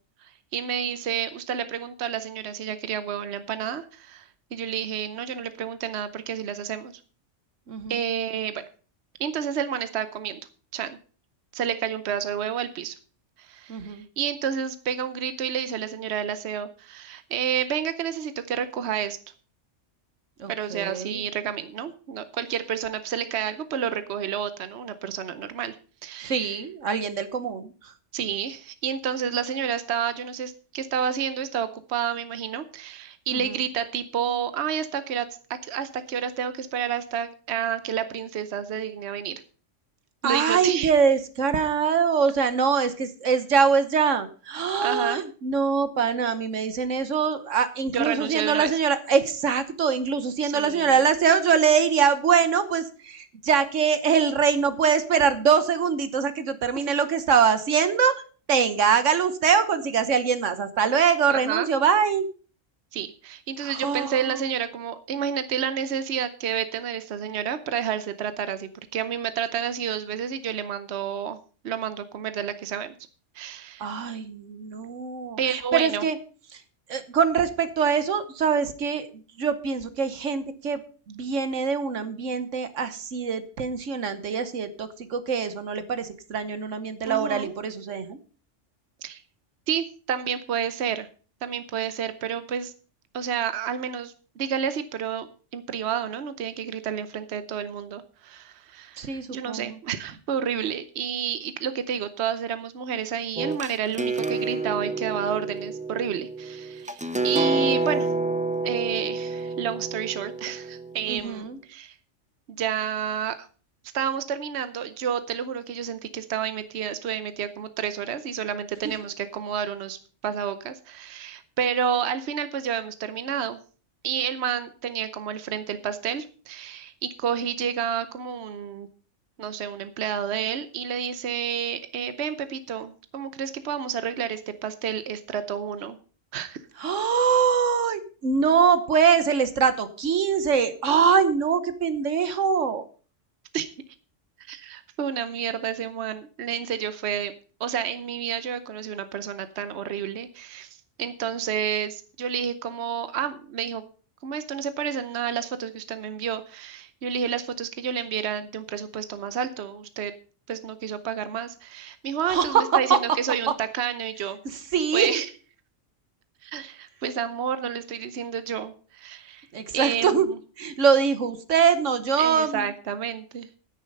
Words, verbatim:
Y me dice, ¿usted le preguntó a la señora si ella quería huevo en la empanada? Y yo le dije, no, yo no le pregunté nada porque así las hacemos. Ujú. Eh, bueno, y entonces el man estaba comiendo, Chan. Se le cayó un pedazo de huevo al piso. Ujú. Y entonces pega un grito y le dice a la señora del aseo, "Eh, venga que necesito que recoja esto. Pero o Ok. sea, así regamen, ¿no? No, cualquier persona pues, se le cae algo, pues lo recoge y lo bota, ¿no? Una persona normal. Sí, alguien del común. Sí, y entonces la señora estaba, yo no sé qué estaba haciendo, estaba ocupada, me imagino, y le Ujú. grita tipo, ay, ¿hasta qué horas, a- hasta qué horas tengo que esperar hasta ah, que la princesa se digne a venir? Lo dijo así, ¡Ay, qué descarado! O sea, no, es que es, es ya o es ya. ¡Ah! ajá, No, pana, a mí me dicen eso, ah, yo incluso renuncio de siendo una la vez. señora, exacto, incluso siendo la señora del Sí, aseo, yo le diría, bueno, pues ya que el rey no puede esperar dos segunditos a que yo termine lo que estaba haciendo, tenga, hágalo usted o consígase a alguien más. Hasta luego, ajá, renuncio, bye. sí. Entonces yo pensé en la Oh, señora como, imagínate la necesidad que debe tener esta señora para dejarse tratar así, porque a mí me tratan así dos veces y yo le mando, lo mando a comer de la que sabemos. ay, no. Pero Pero es bueno, que eh, con respecto a eso, sabes que yo pienso que hay gente que viene de un ambiente así de tensionante y así de tóxico que eso no le parece extraño en un ambiente laboral y ujú. por eso se dejan. Sí, también puede ser, también puede ser, pero pues, o sea, al menos dígale así, pero en privado, ¿no? No tiene que gritarle enfrente de todo el mundo. Sí, Yo no sé, supongo. fue horrible. Y, y lo que te digo, todas éramos mujeres ahí, el man era el único que gritaba y que daba órdenes, horrible. Y bueno, eh, long story short, em, Ujú. ya estábamos terminando. Yo te lo juro que yo sentí que estaba ahí metida, estuve ahí metida como tres horas y solamente teníamos que acomodar unos pasabocas. Pero al final pues ya habíamos terminado. Y el man tenía como el frente el pastel y coge y llega como un, no sé, un empleado de él y le dice, eh, ven Pepito, ¿cómo crees que podamos arreglar este pastel estrato uno? ¡Ay! No, pues el estrato quince. ¡Ay, no, qué pendejo! Fue una mierda ese man. En serio fue, o sea, en mi vida yo he conocido una persona tan horrible. Entonces yo le dije como, ah, me dijo, como esto no se parece en nada a las fotos que usted me envió. Yo le dije las fotos que yo le enviara de un presupuesto más alto. Usted pues no quiso pagar más. Me dijo, ah, entonces me está diciendo que soy un tacaño y yo, pues, Sí, pues amor, no le estoy diciendo yo. exacto. Em, Lo dijo usted, no yo. exactamente.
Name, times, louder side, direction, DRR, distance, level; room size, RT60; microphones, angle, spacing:
voice 1, 0.2-6.9 7.9-8.7 9.2-10.4 10.7-11.0 11.5-13.0 13.4-19.2 20.5-25.8 26.0-26.6 28.1-39.4 40.2-40.9 44.8-45.2 47.9-48.8 50.4-50.9 61.3-61.7 62.9-71.4 71.6-72.9 73.3-73.9 75.4-76.0 87.1-87.5 89.0-89.2 89.7-91.1 91.4-92.7 93.1-108.1 108.6-111.9 112.5-113.5 113.9-123.6 124.0-128.9 129.4-136.0 136.3-136.6 143.5-143.7 144.5-147.3 147.6-153.8 154.2-160.1 160.5-164.4 164.9-165.3 166.4-169.5 169.7-170.4 172.2-173.5, right 8 dB, 65° right, 12 dB, 1.0 m, -30 dB
voice 2, 7.7-8.0 13.7-14.1 20.4-21.2 26.2-27.9 33.3-33.6 40.2-58.1 58.5-62.3 63.6-64.4 73.8-76.2 76.5-76.6 76.9-80.8 81.1-88.2 99.0-99.8 111.1-111.6 136.8-142.8 162.3-162.6 162.9-163.0 163.5-163.6 164.5-165.1 169.5-170.3 170.6-172.7, right 6 dB, 80° right, 12 dB, 1.4 m, -23 dB
sound 1, 103.4-111.1, right 3 dB, 10° right, 0.5 m, -29 dB
9.8 x 9.7 x 5.3 m, 0.39 s
omnidirectional pair, 1.3 m